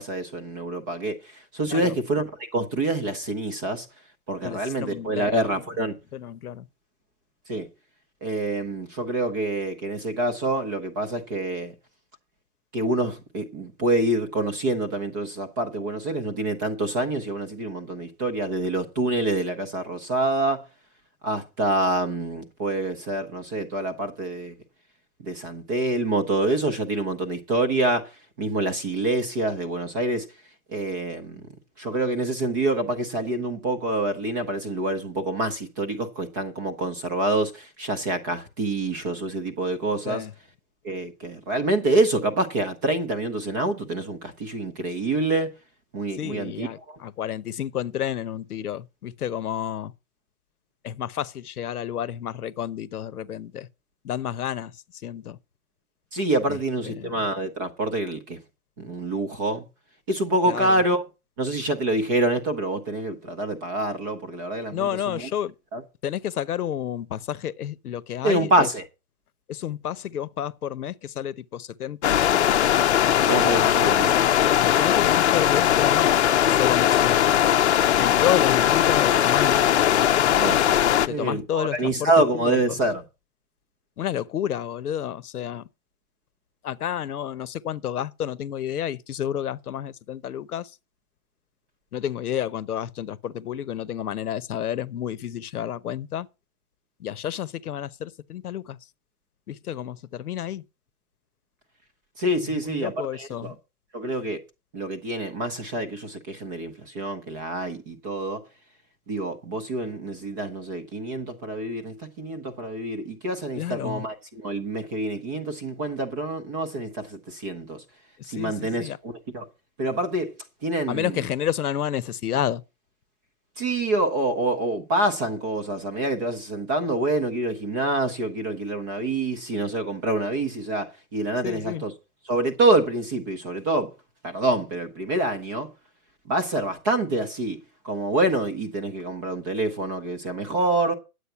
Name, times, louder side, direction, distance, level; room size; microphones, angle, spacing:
voice 1, 0.0-2.2 2.5-3.9 4.3-5.9 7.5-7.7 8.2-11.7 12.7-20.6 21.2-24.5 25.2-28.1 28.4-30.3 30.7-31.5 31.8-40.3 40.8-45.5 45.9-47.0 56.1-58.4 58.8-59.6 60.1-61.0 61.4-65.3 65.7-65.8 68.2-68.8 73.2-74.2 80.3-80.7 81.1-83.0 102.2-103.6 103.9-104.4 104.7-108.4 109.1-117.8 118.3-119.5 119.8-120.3 120.6-121.3 123.6-131.9 132.3-133.9 134.2-135.7 136.3-137.6 137.8-140.9, right 2 dB, 15° right, 0.6 m, -26 dB
voice 2, 4.4-5.5 6.1-6.7 40.1-40.3 46.2-49.9 50.8-53.7 54.0-54.7 55.0-55.4 56.5-56.6 56.8-57.1 60.5-60.8 64.7-65.5 66.0-68.7 69.5-72.6 74.1-76.1 76.5-77.3 78.0-79.6 80.9-82.6 84.0-85.6 86.6-90.7 91.9-96.3 97.0-98.8 99.5-100.6 102.6-103.6 113.6-114.0 118.4-119.0 120.9-122.6 131.4-131.8, left 10 dB, 75° left, 0.9 m, -30 dB
sound 1, 72.0-81.1, left 10 dB, 50° left, 0.7 m, -19 dB
10.0 x 7.9 x 5.6 m
hypercardioid pair, 155°, 45 cm